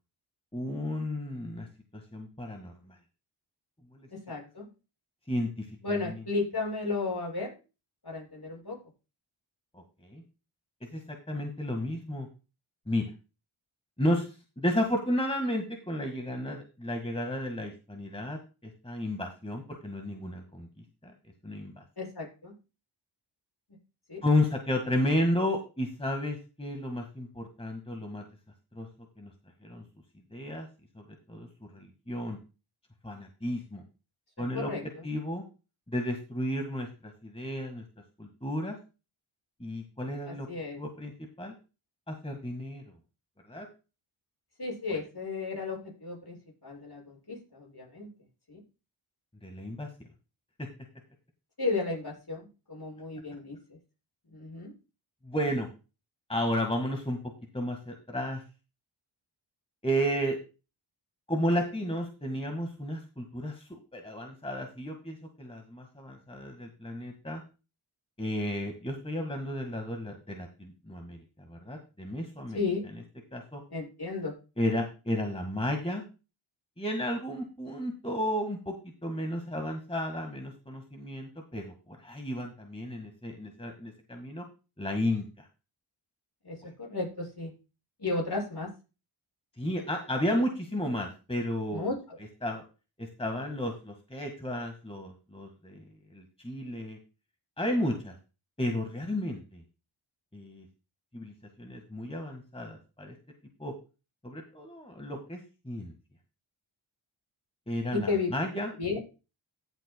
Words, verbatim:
Una situación paranormal, ¿cómo les puedo Exacto. cientificar Bueno, mi explícamelo a ver, para entender un poco. Okey, es exactamente lo mismo. Mira, nos desafortunadamente, con la llegana la llegada de la hispanidad, esta invasión, porque no es ninguna conquista, es una invasión. Exacto. Eh, sí. Fue un saqueo tremendo, y ¿sabes qué es lo más importante, o lo más desastroso? Que nos trajeron sus ideas y, sobre todo, su religión, su fanatismo, Eso es con el correcto. objetivo de destruir nuestras ideas, nuestras culturas, ¿y cuál era el Así es. objetivo principal? Hacer dinero, ¿verdad? Sí, sí, Bueno. ese era el objetivo principal de la conquista, obviamente, sí. De la invasión. Sí, de la invasión, como muy bien dices. Ujú. Bueno, ahora vámonos un poquito más atrás. Eh, como latinos teníamos unas culturas superavanzadas, y yo pienso que las más avanzadas del planeta, eh, yo estoy hablando del lado de la de Latinoamérica, ¿verdad? De Mesoamérica, Sí, en este caso, entiendo. era era la maya, y en algún punto un poquito menos avanzada, menos conocimiento, pero por ahí iban también en ese en esa en ese camino, la inca. Eso es Bueno. correcto, sí. Y otras más. Sí, ha había muchísimo más, pero Muchos. esta estaban los los quechuas, los los del Chile, hay muchas, pero realmente, eh, civilizaciones muy avanzadas para este tipo, sobre todo lo que es ciencia. Era Y que la vi maya bien.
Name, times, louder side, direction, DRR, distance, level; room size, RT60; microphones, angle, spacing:
voice 1, 0.5-1.7 1.9-2.9 3.9-4.1 5.3-6.1 9.7-10.2 10.9-12.3 12.9-13.1 14.0-20.7 21.0-21.1 21.4-21.8 24.2-28.2 28.7-28.9 29.2-29.3 29.6-29.8 30.3-30.7 30.9-31.5 31.7-32.4 33.0-33.8 34.4-34.7 35.0-35.4 35.9-37.8 38.2-38.8 39.6-40.5 40.8-41.5 42.1-42.8 43.5-43.7 44.9-45.0 49.4-49.9 50.6-50.7 55.2-55.7 56.3-57.2 57.5-58.4 59.8-60.4 61.3-67.4 68.2-72.6 73.3-73.6 74.6-76.0 76.8-78.7 79.0-84.4 84.8-85.5 89.6-91.9 92.4-92.6 93.0-97.0 97.6-98.1 98.6-99.6 100.3-100.6 101.1-103.1 103.6-103.7 104.2-105.4 105.6-105.9 107.7-108.7, left 1 dB, 10° left, 4 dB, 1.7 m, -33 dB
voice 2, 4.1-4.7 5.8-7.5 8.0-8.8 22.0-22.5 24.1-24.2 34.4-35.0 40.3-40.8 44.6-46.4 46.6-48.1 48.5-48.6 51.6-53.8 54.3-54.7 72.5-72.8 73.7-74.3 86.4-87.5 88.0-88.7 91.7-92.2 107.9-108.3 108.8-109.0, left 3 dB, 50° left, -2 dB, 6.5 m, -34 dB
15.0 x 8.0 x 2.2 m, 0.32 s
cardioid pair, 45°, 50 cm